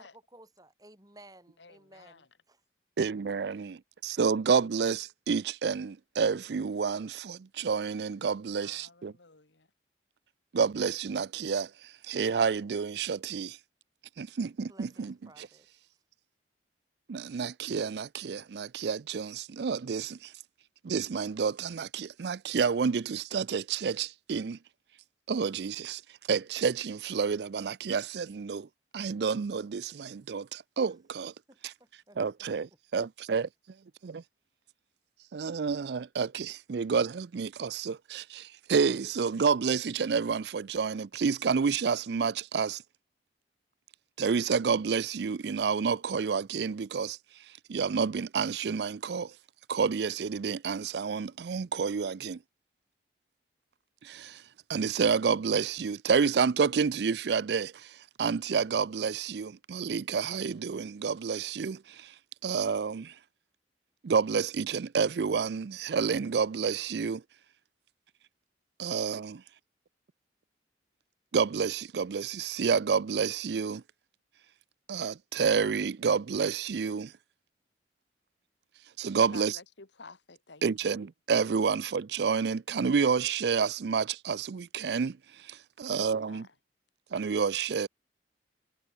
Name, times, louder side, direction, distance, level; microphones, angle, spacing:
voice 1, 0.3-2.6 14.7-15.7 31.5-32.2, right 1 dB, 20° right, 7.2 m, -56 dB
voice 2, 1.6-2.3 8.6-9.7 79.3-80.6 85.9-86.5, left 4 dB, 80° left, 2.0 m, -51 dB
voice 3, 3.0-9.1 10.5-13.6 14.2-15.5 17.1-20.3 20.8-24.6 25.3-26.0 26.3-28.7 28.9-31.3 31.6-31.7 32.2-33.5 34.0-34.2 35.3-42.8 44.2-47.2 47.7-49.3 49.7-52.4 54.0-54.4 54.7-62.1 62.4-63.2 64.0-67.2 68.8-69.4 71.3-73.8 74.9-77.1 79.0-79.6 80.6-86.5 87.1-87.9, right 5 dB, 65° right, 0.4 m, -29 dB
head